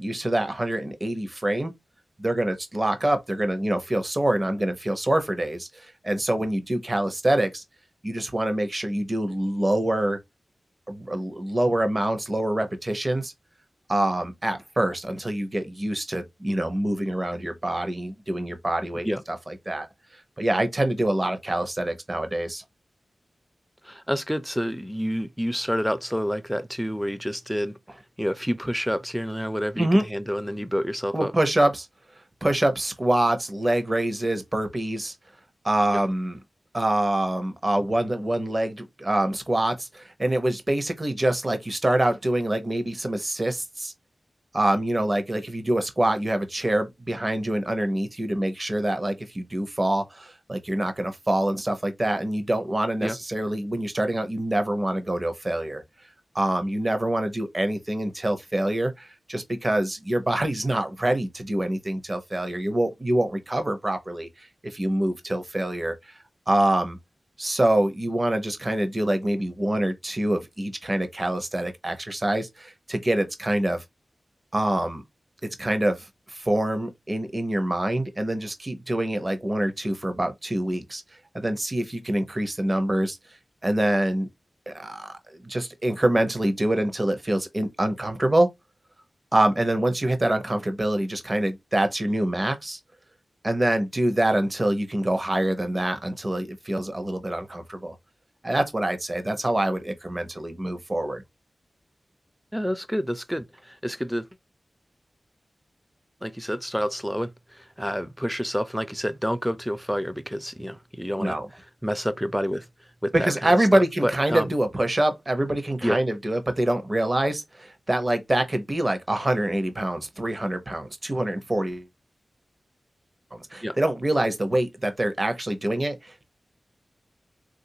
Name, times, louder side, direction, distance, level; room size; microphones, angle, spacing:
voice 1, 0.0-1.7 2.2-7.6 8.0-10.2 10.9-13.3 13.9-19.1 19.5-19.9 20.4-22.6 29.8-30.0 31.1-31.9 32.4-35.1 35.6-36.4 36.7-43.9 44.5-55.8 56.3-66.1 66.5-67.0 67.4-73.8 74.5-75.0 75.4-81.0 81.3-83.2 83.6-84.3 84.7-88.5 89.3-92.8 93.4-97.9 98.4-101.2 111.2-111.5 113.1-121.9 123.3-126.3, right 1 dB, 25° right, 0.8 m, -25 dB
voice 2, 23.8-27.7 28.2-31.3 35.9-36.0 53.0-53.2 102.5-104.3 106.2-111.4 111.8-112.7 113.0-113.3 113.7-114.5 115.8-116.0 123.6-123.8, equal, ahead, 0.5 m, -28 dB
3.7 x 2.5 x 2.8 m
wide cardioid pair, 90°, 0 cm